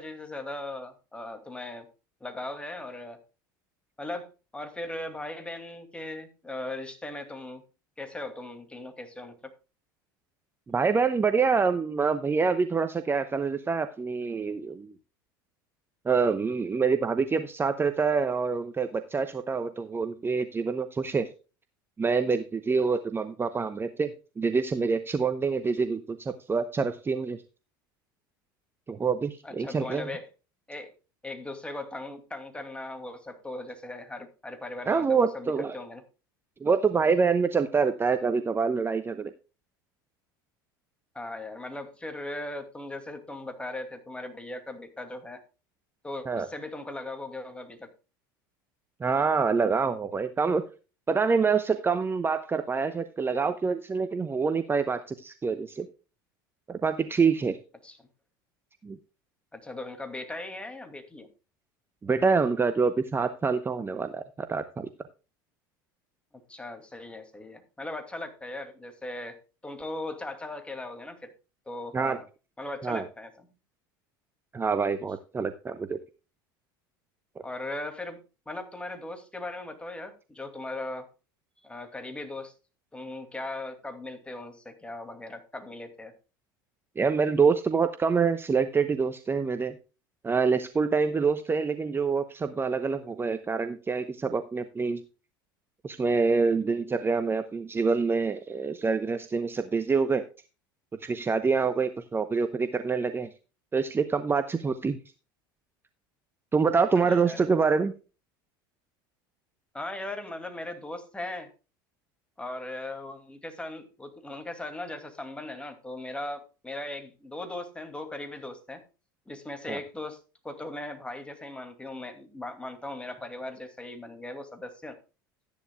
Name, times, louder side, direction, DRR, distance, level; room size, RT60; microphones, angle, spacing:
voice 1, 0.0-1.9 2.2-3.2 4.0-7.6 8.0-9.5 29.4-30.3 30.7-30.9 31.2-36.0 41.1-45.4 46.0-47.9 57.8-58.1 59.5-61.3 66.5-69.4 69.6-71.3 71.7-72.2 72.6-73.5 77.4-78.2 78.5-81.1 81.6-82.5 82.9-86.1 106.9-107.4 109.7-111.5 112.4-118.8 119.3-120.2 120.4-125.0, left 2 dB, 10° left, 7 dB, 2.5 m, -38 dB
voice 2, 10.7-14.9 16.0-21.3 22.0-27.4 28.9-30.1 34.9-35.7 36.6-39.3 46.3-46.5 49.0-50.6 51.1-55.9 56.7-57.6 58.8-59.0 62.0-64.9 71.9-72.2 72.8-73.0 74.5-76.0 87.0-89.7 90.2-95.0 95.8-100.2 101.0-103.3 103.7-105.0 106.5-107.9 119.7-119.8, right 5 dB, 20° right, 10 dB, 0.9 m, -26 dB
13.5 x 10.5 x 2.4 m, 0.32 s
hypercardioid pair, 85°, 11 cm